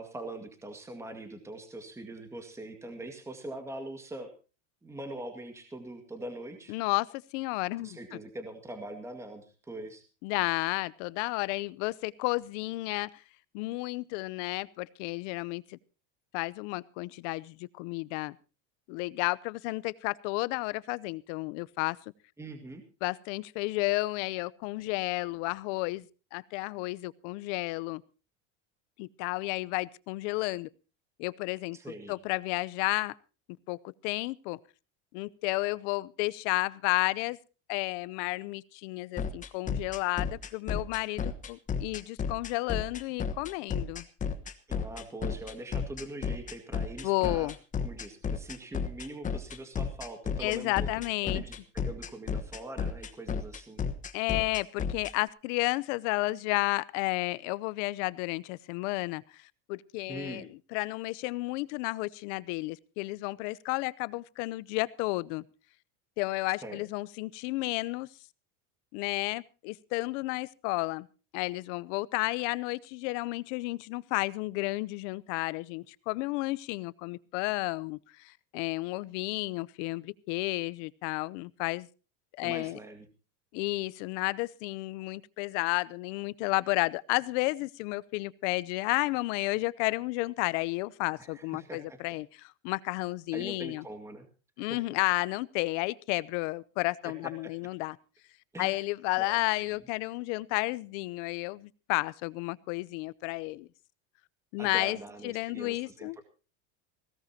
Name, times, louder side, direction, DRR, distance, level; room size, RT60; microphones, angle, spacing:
voice 1, 0.0-4.3 4.8-6.7 7.8-10.0 22.4-22.8 31.7-32.1 44.7-47.5 47.8-50.9 51.3-53.8 60.1-60.5 66.6-66.9 82.4-83.1 91.2-92.0 93.3-94.3 94.7-94.8 97.0-97.1 98.5-98.8 99.2-99.3 99.6-99.7 104.6-106.2, right 1 dB, 5° right, 6 dB, 2.0 m, -42 dB
voice 2, 6.7-8.2 10.2-13.2 13.5-15.8 16.3-18.4 18.9-22.0 23.0-28.0 29.0-30.7 31.2-31.8 32.1-33.2 33.7-34.6 35.1-37.4 37.7-44.1 47.0-47.5 50.4-51.4 54.1-65.4 66.2-68.1 68.9-71.1 71.3-81.9 82.4-82.8 83.5-93.8 94.6-98.0 98.6-103.7 104.5-105.0 105.2-106.2, left 22 dB, 65° left, 20 dB, 0.8 m, -32 dB
sound 1, 39.2-55.1, left 6 dB, 20° left, 1.3 m, -32 dB
20.0 x 17.0 x 2.9 m, 0.34 s
cardioid pair, 155°, 38 cm